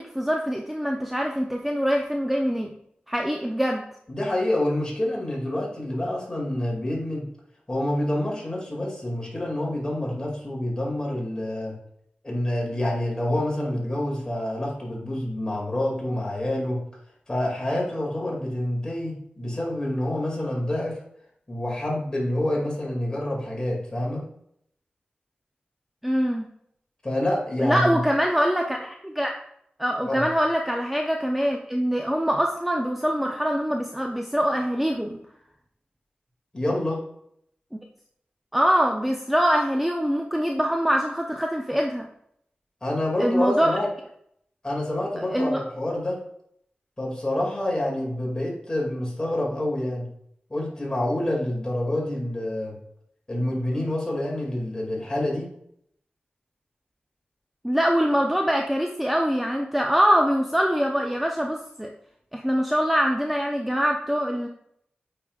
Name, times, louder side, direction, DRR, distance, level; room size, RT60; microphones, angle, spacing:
voice 1, 0.0-2.7 3.1-3.8 26.0-26.5 27.6-29.4 29.8-35.2 38.5-42.1 43.2-43.7 45.2-45.6 57.6-61.9 62.3-64.5, equal, 5° right, 1 dB, 0.6 m, -24 dB
voice 2, 4.1-7.3 7.7-11.8 12.2-16.8 17.3-21.0 21.5-24.3 27.0-28.0 30.0-30.2 36.5-37.0 42.8-43.9 44.6-46.2 47.0-50.1 50.5-52.8 53.3-55.5, left 1 dB, 25° left, -2 dB, 2.3 m, -27 dB
8.4 x 4.9 x 2.4 m, 0.71 s
wide cardioid pair, 80°, 3 cm